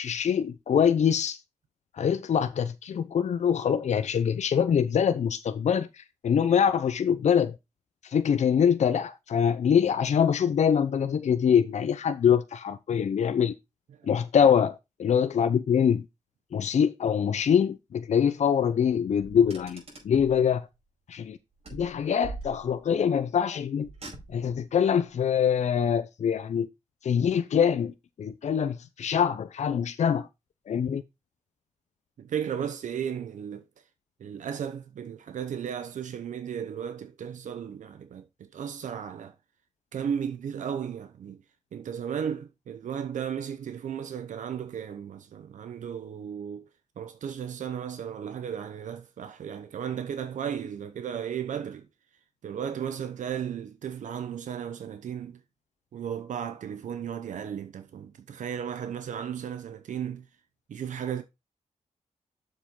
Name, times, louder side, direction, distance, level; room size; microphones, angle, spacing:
voice 1, 0.0-1.4 2.0-7.6 8.0-13.5 14.0-16.0 16.5-20.7 21.1-21.4 21.7-23.9 24.3-26.7 27.0-27.9 28.2-30.3 30.7-31.0, left 7 dB, 65° left, 0.7 m, -24 dB
Car, 19.2-20.4 21.6-23.0 23.8-24.7, right 3 dB, 55° right, 4.8 m, -43 dB
voice 2, 32.2-33.6 34.2-39.3 39.9-41.4 41.7-46.6 47.0-51.9 52.4-55.4 55.9-60.3 60.7-61.2, right 8 dB, 85° right, 0.9 m, -35 dB
7.3 x 6.7 x 3.7 m
cardioid pair, 80°, 12 cm